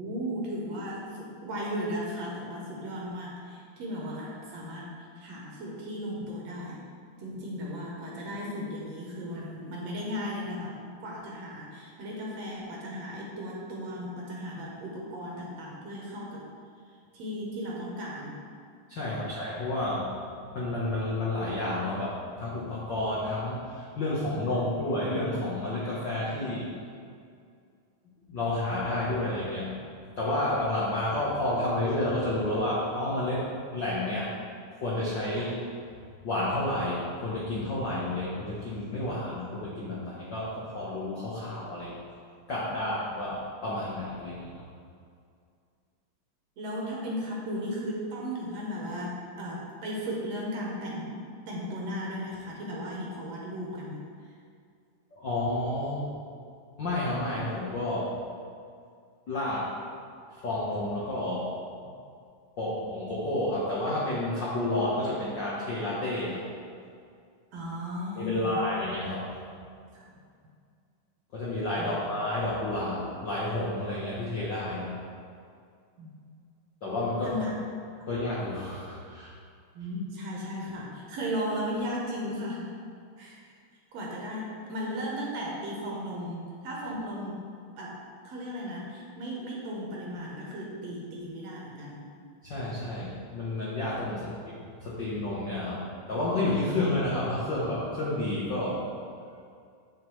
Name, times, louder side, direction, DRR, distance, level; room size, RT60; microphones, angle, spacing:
voice 1, 0.0-6.8 7.2-10.8 11.0-16.4 17.1-18.4 19.1-19.3 35.4-35.5 46.6-51.2 51.5-54.1 67.5-68.7 69.9-70.1 71.8-72.0 76.0-76.1 77.2-77.6 78.0-78.1 79.7-82.7 83.2-83.4 83.9-87.4 87.7-88.0 88.2-92.1, equal, 65° right, -3 dB, 2.0 m, -36 dB
voice 2, 18.9-20.1 20.5-26.7 28.3-29.7 30.2-34.3 34.8-35.5 36.2-42.0 42.5-44.5 55.1-56.1 56.8-58.1 59.3-59.7 60.3-61.5 62.6-66.4 68.1-69.4 71.3-75.0 76.8-77.4 78.1-79.3 92.4-94.5 94.8-98.8, left 1 dB, 70° left, -7 dB, 1.1 m, -30 dB
8.3 x 7.2 x 3.2 m, 2.3 s
omnidirectional pair, 3.6 m